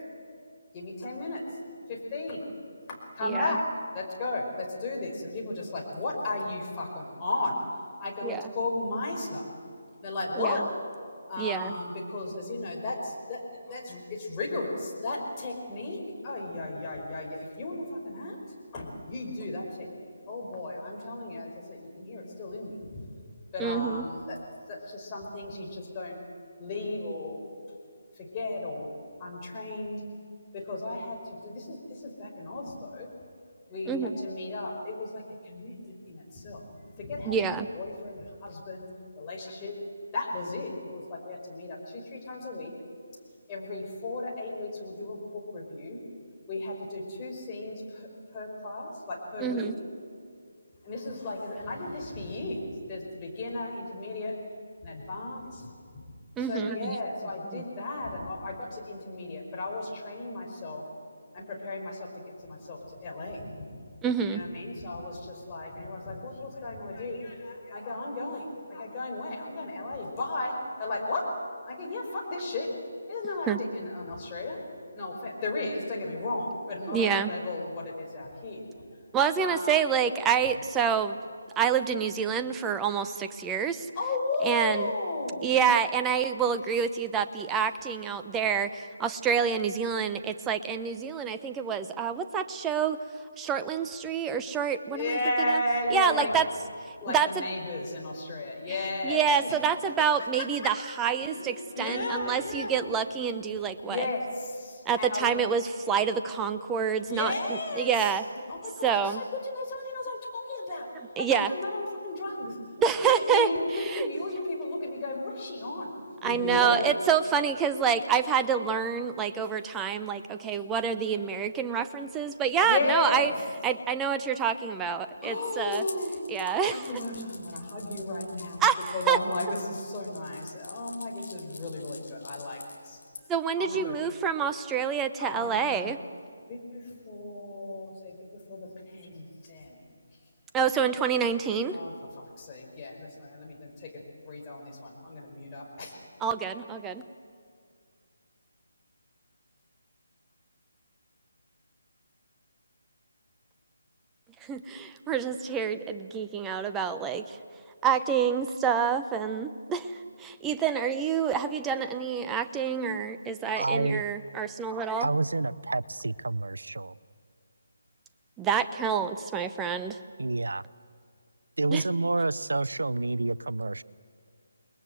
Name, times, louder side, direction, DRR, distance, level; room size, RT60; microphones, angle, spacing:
voice 1, 0.7-1.4 1.9-2.4 2.9-3.6 3.9-7.6 8.0-9.5 10.0-10.6 11.3-16.0 16.2-18.4 18.7-23.0 23.5-24.4 24.7-26.2 26.6-27.4 28.1-30.0 30.5-33.1 33.7-38.8 39.2-39.7 40.1-42.7 43.5-46.0 46.5-49.7 50.8-54.3 54.8-56.1 56.4-60.8 61.3-62.1 62.4-63.8 64.3-71.2 71.7-72.7 73.1-74.6 74.9-78.8 79.4-79.7 84.0-85.4 94.9-96.5 97.0-99.5 100.6-100.7 101.2-102.7 103.8-105.4 107.0-108.2 108.5-110.9 111.3-112.6 113.0-115.9 116.2-116.9 122.6-123.3 125.2-133.0 133.6-133.9 135.2-136.0 136.5-138.2 138.5-139.8 141.7-145.9, left 2 dB, 25° left, -2 dB, 5.4 m, -34 dB
voice 2, 11.4-11.7 23.6-24.0 33.9-34.1 37.3-37.7 49.4-49.7 56.4-57.0 57.5-57.6 64.0-64.4 73.5-73.6 76.9-77.3 79.1-81.2 81.6-83.9 84.4-84.9 85.4-93.0 93.4-95.2 95.9-96.4 97.1-97.4 99.0-104.0 104.9-108.2 108.8-109.2 111.2-111.5 112.8-113.5 113.9-114.1 116.2-123.3 123.6-125.8 126.3-126.9 128.6-129.2 133.3-136.0 140.5-141.8 146.2-147.0 154.4-157.4 157.8-165.1 168.4-170.0 171.7-171.8, right 7 dB, 10° right, 9 dB, 0.8 m, -27 dB
sound 1, 125.7-133.2, left 4 dB, 55° left, 3.5 m, -46 dB
voice 3, 163.6-164.0 165.0-166.9 170.2-170.6 171.6-173.8, right 2 dB, 65° right, 19 dB, 0.6 m, -28 dB
29.0 x 20.5 x 7.9 m, 2.2 s
figure-of-eight pair, 150°, 0 cm